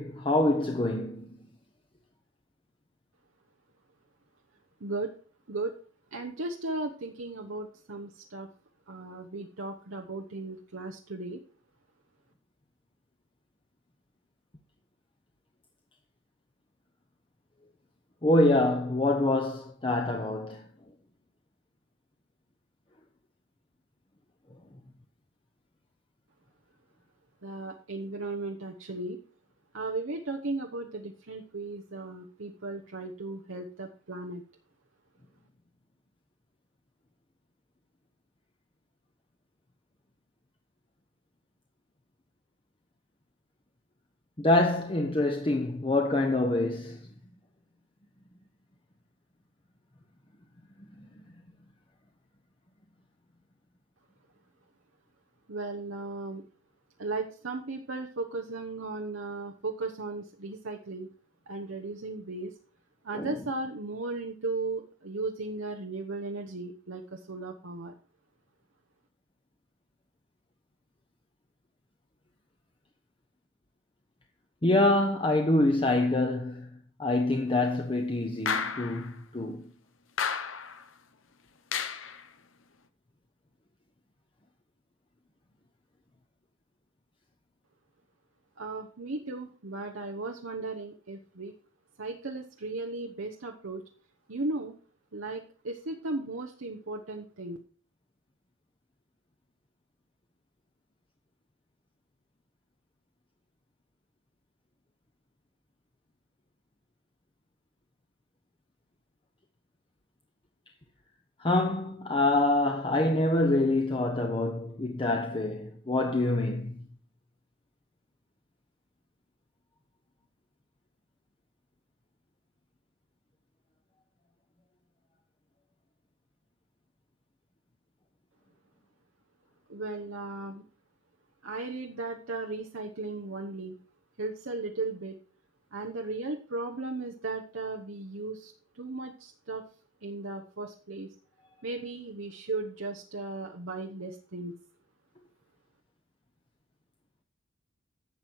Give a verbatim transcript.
How it's going? Good, good. I'm just uh, thinking about some stuff uh, we talked about in class today. Oh yeah, what was that about? The environment, actually. Uh, we were talking about the different ways uh, people try to help the planet. That's interesting. What kind of ways? Well, um, like some people focusing on uh, focus on recycling and reducing waste. Others are more into using a renewable energy like a solar power. Yeah, I do recycle. I think that's pretty easy to do. Uh, me too, but I was wondering if recycle is really best approach. You know, like is it the most important thing? Hum, uh, I never really thought about it that way. What do you mean? Well, um, I read that uh, recycling only helps a little bit, and the real problem is that uh, we use too much stuff in the first place. Maybe we should just uh, buy less things.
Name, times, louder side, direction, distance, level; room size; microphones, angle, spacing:
voice 1, 0.0-1.5 18.2-20.7 44.4-47.0 63.1-63.4 74.6-76.7 77.0-79.7 111.4-116.8, left 2 dB, 25° left, 1.0 m, -26 dB
voice 2, 6.1-8.5 8.9-11.4 27.4-29.2 29.7-34.4 55.5-56.4 57.0-61.1 61.5-62.5 63.0-67.9 88.6-91.5 92.0-93.8 94.3-94.7 95.1-97.6 129.7-130.6 131.4-133.8 134.2-135.2 135.7-139.6 140.0-141.1 141.6-144.5, right 3 dB, 80° right, 1.1 m, -36 dB
sound 1, 78.5-79.1 80.2-80.8 81.7-82.2, left 6 dB, 75° left, 1.0 m, -32 dB
11.5 x 7.5 x 4.6 m
head